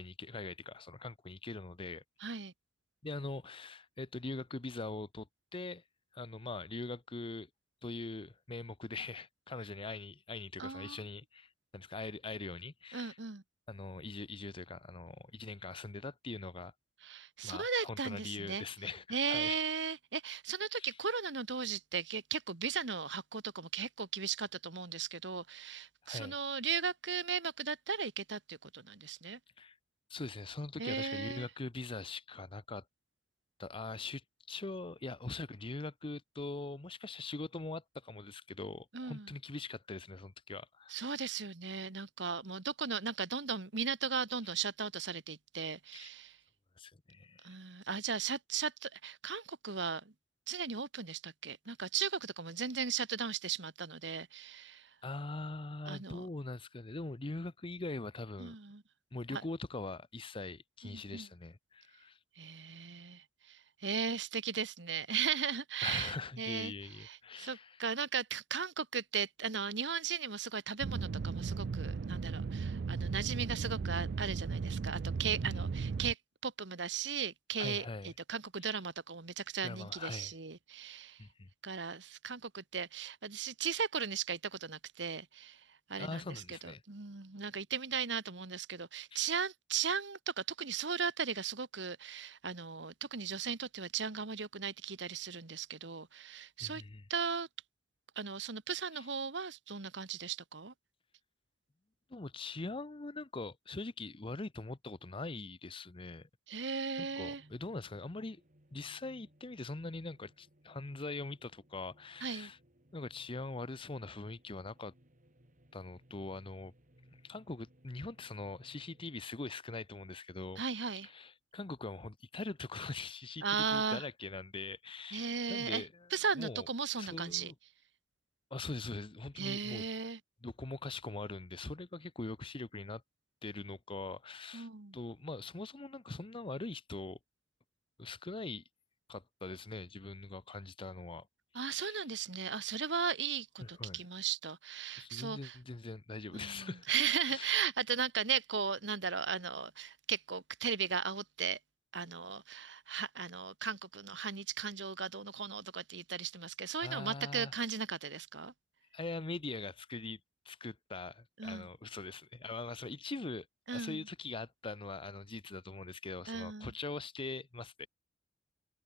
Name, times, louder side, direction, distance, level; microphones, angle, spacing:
voice 1, 0.0-2.0 3.0-5.3 5.5-5.8 6.1-7.5 7.8-13.2 13.7-16.7 17.4-19.6 20.7-21.0 26.0-26.4 29.6-29.8 30.1-32.8 33.6-41.1 45.9-46.1 46.8-47.5 55.0-58.6 59.1-62.2 65.8-67.8 75.4-75.7 77.6-78.1 78.6-78.8 79.6-80.3 81.2-81.5 86.0-86.8 89.1-89.3 96.6-97.0 98.9-99.1 102.1-106.3 107.0-108.4 108.7-112.6 112.9-114.9 115.7-116.7 117.2-120.6 121.0-125.9 126.4-126.7 127.0-127.5 128.5-129.8 130.4-133.0 133.4-137.2 138.0-138.6 139.1-141.3 141.5-142.1 143.6-144.0 145.0-146.9 147.2-147.5 156.8-157.5 158.9-160.2 160.5-163.5 163.7-167.9, left 3 dB, 30° left, 0.8 m, -42 dB
voice 2, 2.2-2.5 10.6-11.0 12.9-13.4 17.0-18.6 19.1-29.4 30.8-31.5 38.9-39.3 40.9-46.3 47.4-50.0 50.5-54.9 55.8-56.3 58.4-58.8 59.3-59.4 60.8-61.3 62.4-66.7 67.0-76.2 76.4-81.2 81.6-85.6 85.9-96.8 97.1-97.5 98.2-100.7 106.5-107.4 112.2-112.5 120.6-121.1 123.4-124.0 125.1-125.8 126.1-127.5 129.4-130.2 134.5-134.9 141.5-145.6 146.3-151.6 151.9-158.5 161.4-161.7 163.7-164.1 166.3-166.7, right 6 dB, 75° right, 1.5 m, -37 dB
Distant Rumble, 70.8-76.1, right 5 dB, 60° right, 0.4 m, -36 dB
sound 1, 107.0-119.2, equal, 45° right, 5.4 m, -66 dB
head